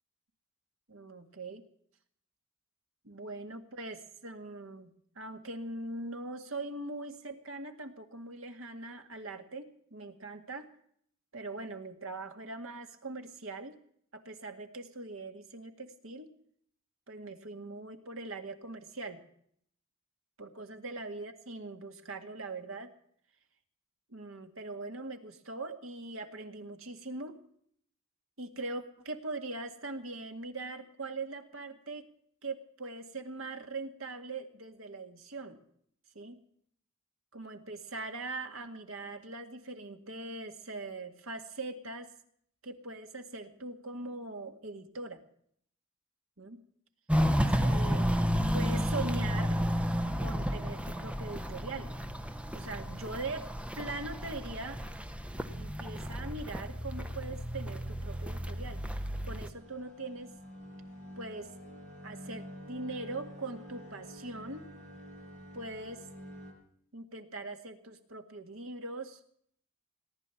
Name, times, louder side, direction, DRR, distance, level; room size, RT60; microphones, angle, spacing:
voice 1, 0.9-1.6 3.0-4.9 5.2-10.7 11.3-13.8 14.1-16.3 17.1-19.2 20.4-22.9 24.1-27.4 28.4-32.0 32.4-35.6 36.2-36.4 37.3-42.1 42.6-45.2 46.4-46.6 47.4-48.1 48.5-49.6 50.2-51.9 52.5-53.5 53.8-54.8 55.6-58.8 59.2-60.3 61.2-61.5 62.0-64.6 65.5-66.1 66.9-69.2, right 2 dB, 70° right, 5 dB, 2.0 m, -41 dB
Walk footsteps, 47.1-59.5, equal, 5° right, 0.9 m, -32 dB
sound 1, 58.2-66.5, equal, 35° right, 7.2 m, -49 dB
19.0 x 10.5 x 7.2 m, 0.65 s
head